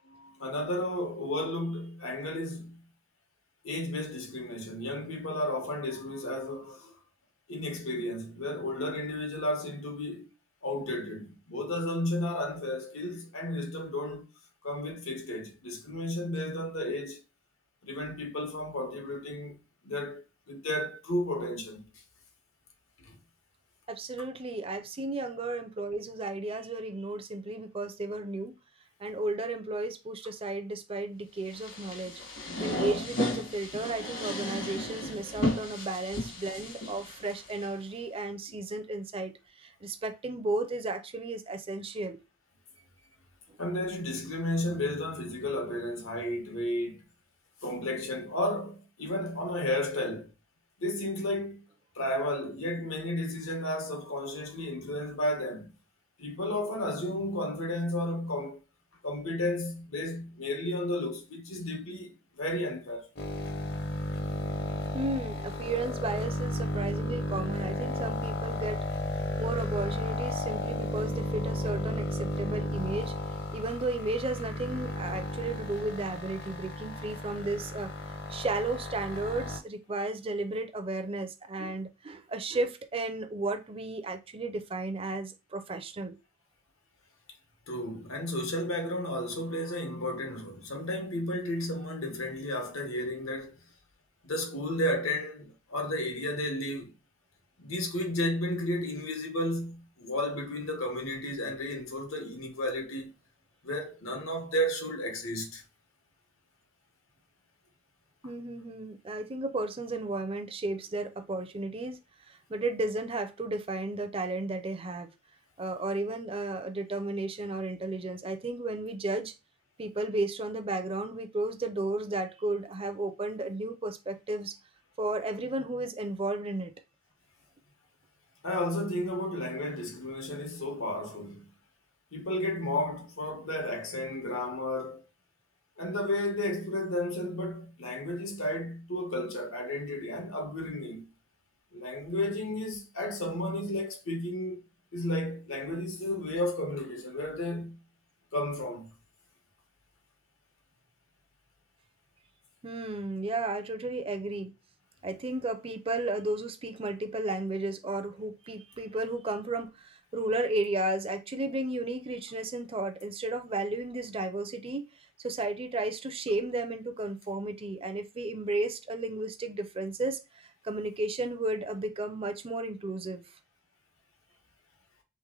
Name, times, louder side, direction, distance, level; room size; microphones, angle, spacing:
voice 1, 0.0-2.8 3.6-6.9 7.5-10.3 10.6-14.3 14.6-17.2 17.8-19.6 19.8-20.2 20.5-21.9 23.0-23.2 35.0-35.2 43.6-47.0 47.6-50.3 50.8-51.6 51.9-55.7 56.2-58.6 59.0-63.1 87.7-93.6 94.2-96.9 97.6-103.1 103.6-105.6 128.4-131.5 132.1-135.0 135.8-141.1 141.7-144.6 144.9-147.8 148.3-148.9, left 1 dB, 90° left, 1.2 m, -33 dB
voice 2, 23.9-28.6 29.0-32.2 32.6-42.2 64.9-68.8 69.4-73.1 73.5-86.2 108.2-112.0 112.3-115.1 115.6-119.3 119.8-124.6 125.0-126.7 152.6-154.5 155.0-164.9 165.2-173.2, right 2 dB, 25° right, 0.5 m, -33 dB
sound 1, 31.5-37.7, left 1 dB, 65° left, 1.3 m, -34 dB
sound 2, 63.2-79.6, left 1 dB, 50° left, 0.7 m, -34 dB
3.3 x 3.2 x 3.7 m
head